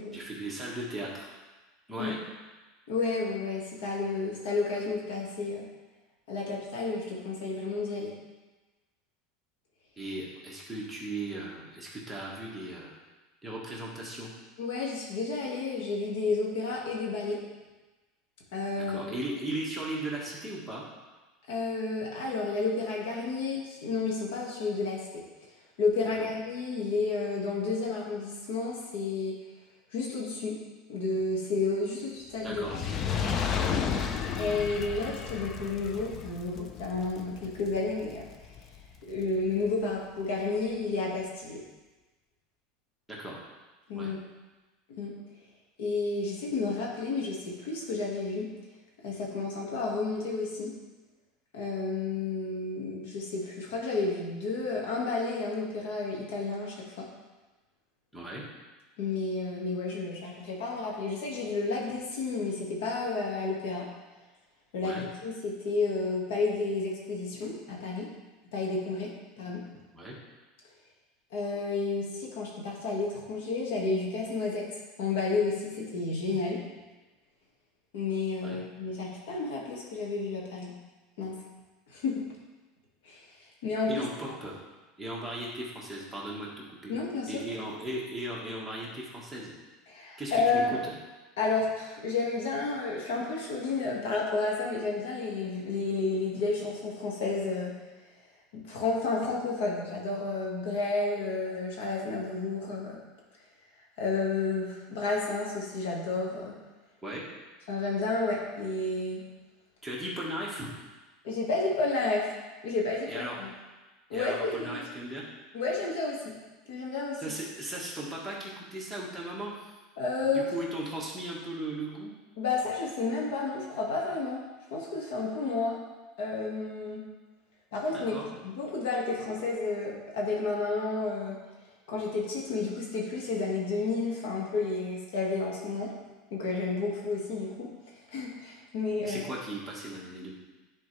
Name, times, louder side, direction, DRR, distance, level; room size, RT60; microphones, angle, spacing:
voice 1, 0.1-1.3 1.9-2.2 10.0-12.9 13.4-14.3 18.8-20.8 26.2-26.3 32.4-32.8 33.9-34.1 43.1-43.4 43.9-44.1 58.1-58.4 64.8-65.1 69.9-70.2 78.4-78.6 83.9-84.5 85.0-86.9 87.3-89.5 90.2-90.9 107.0-107.2 109.8-110.7 113.1-113.4 114.1-115.3 117.2-119.7 120.2-122.1 127.9-128.3 139.0-140.3, right 1 dB, 5° right, -6 dB, 1.5 m, -37 dB
voice 2, 2.9-5.7 6.3-8.1 14.6-17.4 18.5-19.1 21.5-25.2 25.8-29.4 29.9-30.5 30.9-32.8 34.4-38.2 39.1-41.6 43.9-44.2 45.0-45.1 45.8-48.5 49.0-50.7 51.5-57.1 59.0-63.9 64.7-68.1 68.5-69.1 69.4-69.6 71.3-74.7 75.0-76.6 77.9-80.7 81.2-81.4 81.9-82.2 83.0-83.2 83.6-84.0 86.9-87.4 89.9-90.8 91.4-97.7 98.5-103.0 104.0-106.5 107.7-109.2 111.2-112.3 112.6-113.5 114.1-114.8 115.5-116.3 116.7-117.2 120.0-120.5 122.4-124.4 124.7-125.8 126.2-127.0 127.7-128.1 128.4-131.4 131.9-135.9 136.3-137.7 138.1-139.2, left 3 dB, 80° left, -2 dB, 1.7 m, -31 dB
Fire, 32.5-39.0 39.6-39.7, left 7 dB, 35° left, 0.5 m, -33 dB
9.9 x 4.4 x 3.3 m, 1.2 s
supercardioid pair, 145°, 0 cm